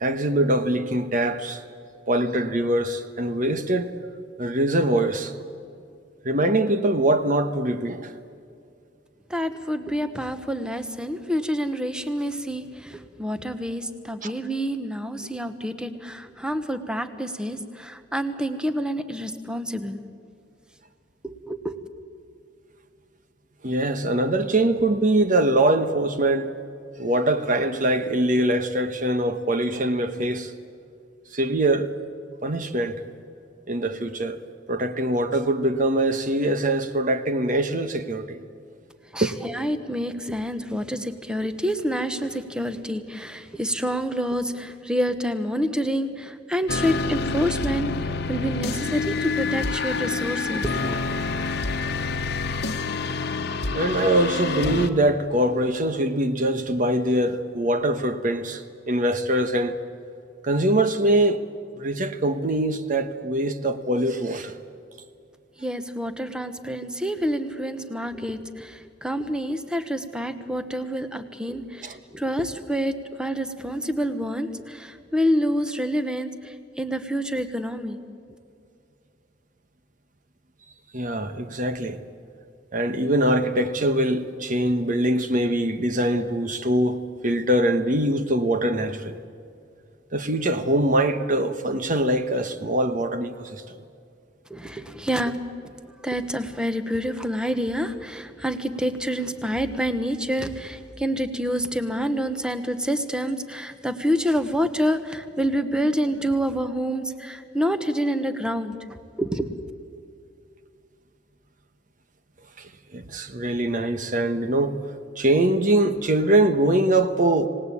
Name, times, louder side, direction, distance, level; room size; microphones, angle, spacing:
voice 1, 0.0-1.6 2.1-3.9 4.4-5.3 6.2-8.1 14.2-14.3 23.6-26.5 27.0-30.5 31.3-31.9 32.4-33.0 33.7-34.4 34.7-38.4 39.2-39.3 53.7-59.8 60.4-61.4 61.8-64.5 71.8-72.0 80.9-82.0 82.7-89.2 90.1-93.8 112.6-114.8 115.2-117.5, right 1 dB, 45° right, 1.2 m, -23 dB
voice 2, 9.3-20.0 21.2-21.8 39.1-51.0 65.6-78.0 94.5-95.4 96.0-108.8 109.2-109.5, equal, 5° right, 1.1 m, -27 dB
sound 1, 46.7-54.9, left 4 dB, 55° left, 1.2 m, -27 dB
26.0 x 19.0 x 8.5 m
head